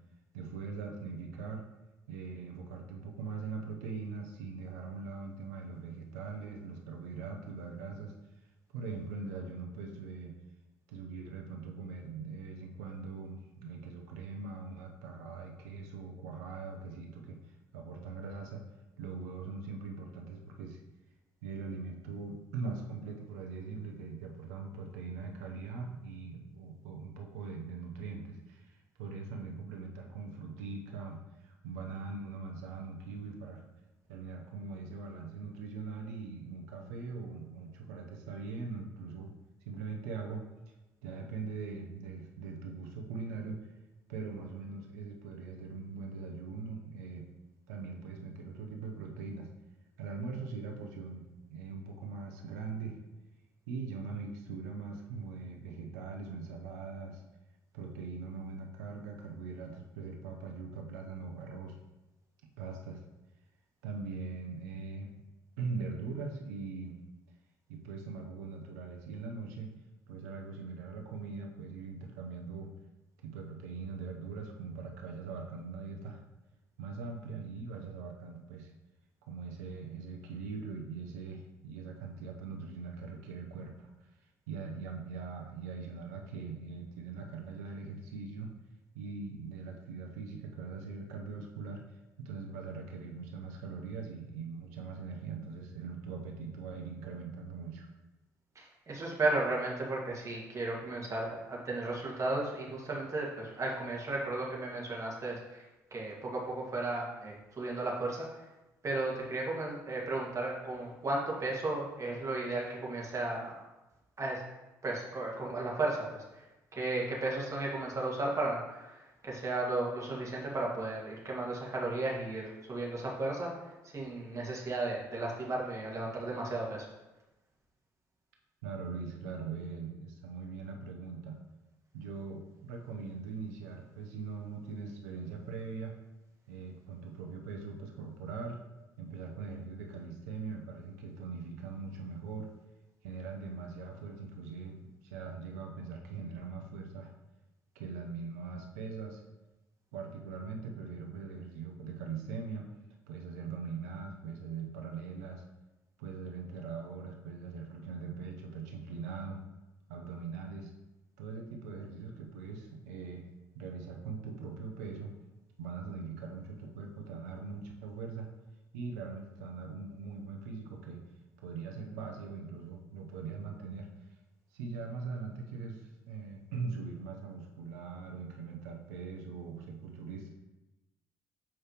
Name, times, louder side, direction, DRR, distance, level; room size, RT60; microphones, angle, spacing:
voice 1, 0.3-1.6 2.1-8.1 8.7-10.3 10.9-17.4 17.7-18.6 19.0-20.8 21.4-33.6 34.1-39.3 39.7-40.4 41.0-43.6 44.1-47.2 47.7-49.5 50.0-53.0 53.7-57.2 57.7-61.7 62.6-63.0 63.8-65.1 65.6-67.0 67.7-69.7 70.1-72.7 73.2-76.2 76.8-78.7 79.3-83.9 84.5-88.5 88.9-91.8 92.2-97.9 128.6-131.4 131.9-135.9 136.5-138.6 139.0-142.5 143.0-147.1 147.7-149.2 149.9-152.7 153.1-155.4 156.0-159.4 159.9-160.7 161.2-163.3 163.5-165.1 165.6-168.3 168.7-171.0 171.4-173.9 174.5-180.3, right 4 dB, 85° right, 2 dB, 0.8 m, -41 dB
voice 2, 98.5-105.6 105.9-108.4 108.8-113.5 114.2-114.4 114.8-116.0 116.3-116.4 116.7-123.5 123.9-126.9, right 2 dB, 35° right, -3 dB, 1.8 m, -34 dB
7.4 x 4.8 x 3.0 m, 1.0 s
hypercardioid pair, 55°, 9 cm